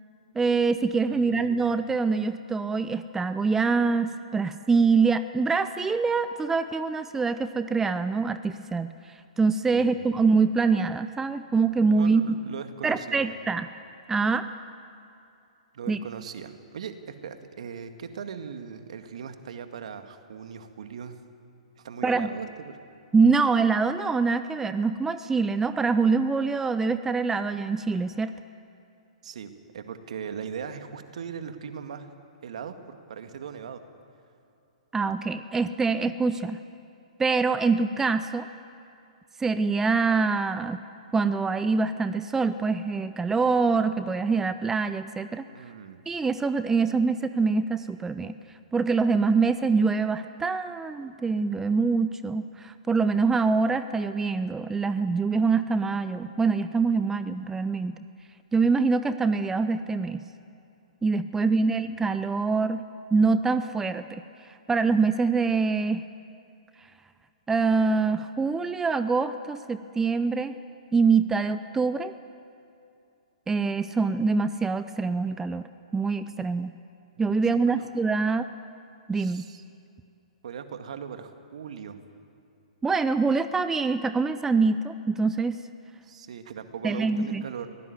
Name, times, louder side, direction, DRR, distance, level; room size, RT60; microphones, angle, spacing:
voice 1, 0.3-8.9 9.4-12.3 12.8-13.7 14.1-14.5 15.9-16.0 22.0-22.3 23.1-28.3 34.9-36.6 37.2-38.5 39.4-40.8 41.1-45.4 46.1-48.4 48.7-58.0 58.5-60.2 61.0-62.8 63.1-64.2 64.7-66.0 67.5-70.6 70.9-72.1 73.5-76.7 77.2-78.5 79.1-79.4 82.8-85.6 86.8-87.4, right 4 dB, 10° right, 12 dB, 0.7 m, -24 dB
voice 2, 1.1-1.6 9.7-10.1 11.8-13.2 15.7-21.3 21.8-22.8 29.2-32.1 32.4-33.8 45.5-46.0 61.3-61.9 77.4-77.5 77.7-77.9 79.1-79.6 80.4-82.0 86.0-87.7, right 7 dB, 65° right, 8 dB, 2.0 m, -39 dB
23.0 x 18.0 x 9.5 m, 2.6 s
figure-of-eight pair, 115°, 4 cm